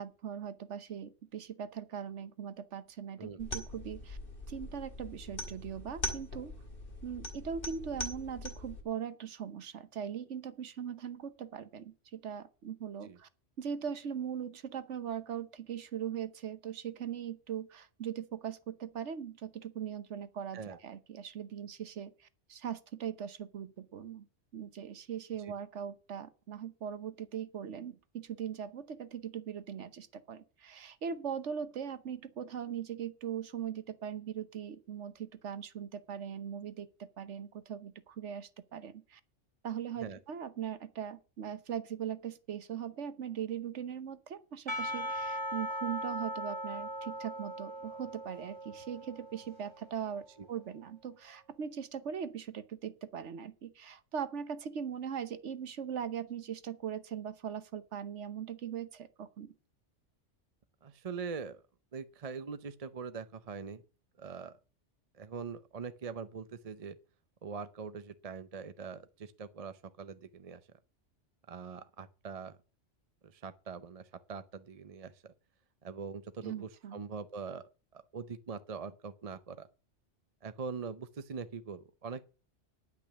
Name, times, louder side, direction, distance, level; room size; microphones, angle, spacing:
voice 1, 0.0-4.2 4.5-6.5 7.0-13.3 13.6-24.3 24.5-39.2 39.6-59.5 76.4-77.0, right 8 dB, 75° right, 1.2 m, -40 dB
sound 1, 3.4-8.8, left 1 dB, 50° left, 2.3 m, -41 dB
Percussion / Church bell, 44.7-49.9, equal, 25° right, 1.7 m, -39 dB
voice 2, 60.8-61.6 61.9-63.8 64.2-64.5 65.1-67.0 67.4-70.6 71.5-72.5 73.2-75.3 75.8-79.7 80.4-82.2, right 5 dB, 40° right, 0.6 m, -43 dB
10.5 x 6.0 x 8.3 m
omnidirectional pair, 1.2 m